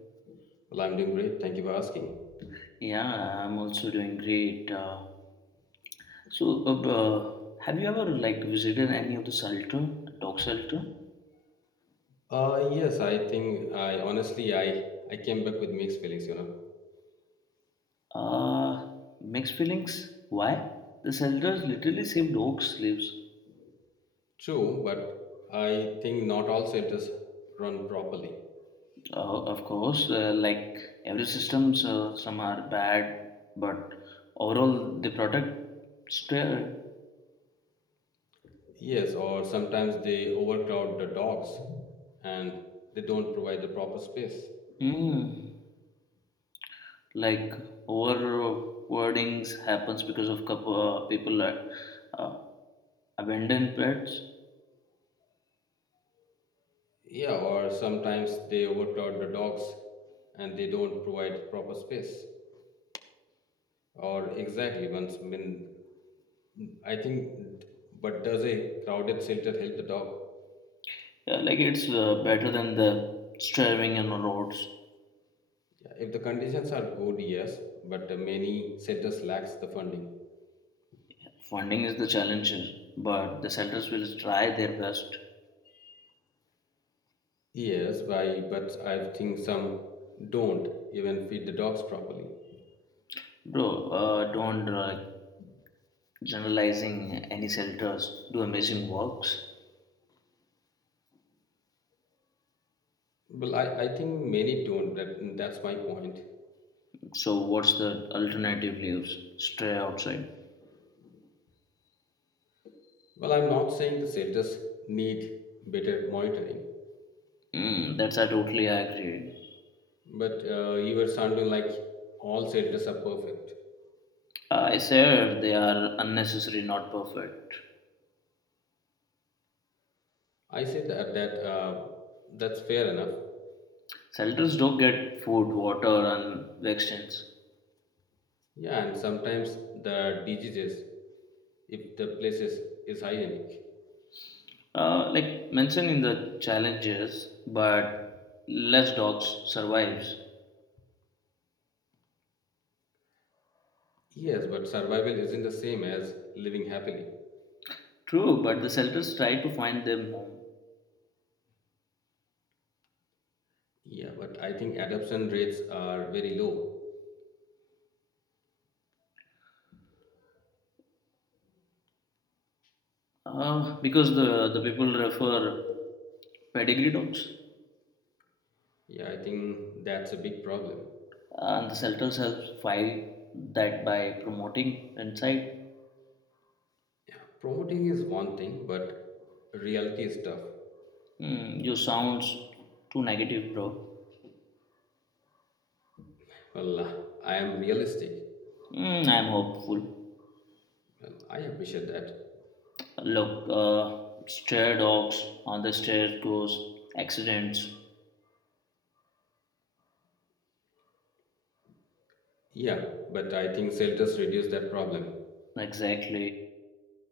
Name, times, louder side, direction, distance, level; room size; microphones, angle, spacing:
voice 1, 0.7-2.2 12.3-16.5 23.6-23.7 24.4-25.1 25.5-27.2 27.6-28.3 38.8-41.8 42.2-42.6 42.9-44.5 57.1-59.7 60.3-62.2 64.0-65.6 66.6-67.5 68.0-70.1 75.8-77.6 77.8-80.1 85.8-85.9 87.5-89.8 90.2-92.3 95.4-95.5 103.3-106.2 113.2-114.6 114.9-115.3 115.7-116.6 120.1-121.8 122.2-123.4 130.5-131.8 132.3-133.1 138.6-140.8 141.7-142.6 142.9-143.4 154.2-157.1 163.8-166.6 175.6-175.8 178.9-180.8 187.1-188.9 189.5-190.5 191.6-191.8 196.3-198.2 201.0-202.1 212.5-215.1, left 5 dB, 55° left, 1.6 m, -31 dB
voice 2, 2.5-5.1 6.1-10.9 18.1-20.7 21.0-23.2 29.0-33.2 33.6-35.6 36.1-36.8 44.8-45.5 46.7-47.6 47.9-52.4 53.2-54.3 70.8-73.1 73.4-74.7 81.2-85.2 93.1-95.0 96.2-99.5 107.0-110.4 117.5-119.5 124.5-127.6 133.9-137.3 144.1-144.4 144.7-148.0 148.5-150.2 157.6-157.8 158.1-160.4 173.3-175.6 176.5-177.3 181.3-183.1 183.3-185.6 191.2-192.5 192.9-193.8 198.7-199.9 203.0-206.7 206.9-207.8 215.6-216.3, left 4 dB, 20° left, 1.0 m, -29 dB
14.0 x 10.5 x 3.1 m
cardioid pair, 110°, 17 cm